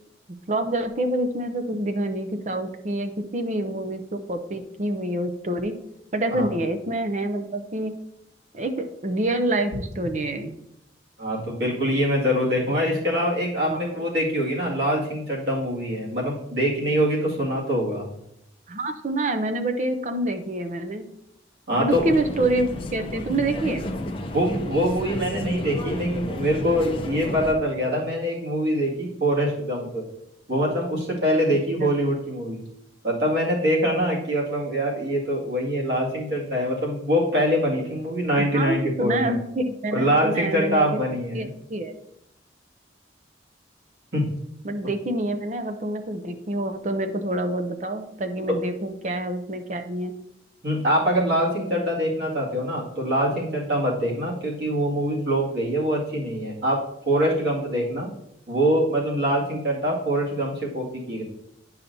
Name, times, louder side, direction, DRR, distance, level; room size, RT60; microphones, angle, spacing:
voice 1, 0.3-5.7 6.1-7.9 8.5-10.6 13.7-13.8 18.7-21.0 21.8-23.9 38.4-41.0 41.3-41.9 44.6-50.1, right 1 dB, 40° right, 8 dB, 0.5 m, -27 dB
voice 2, 11.2-18.1 21.7-22.2 24.3-30.0 30.5-32.6 33.0-39.3 39.9-41.5 44.1-44.3 50.6-56.8 57.1-58.1 58.5-61.2, equal, 60° right, -4 dB, 2.1 m, -24 dB
sound 1, 21.9-27.5, left 1 dB, 30° left, 0.5 m, -32 dB
10.5 x 5.6 x 2.7 m, 0.81 s
head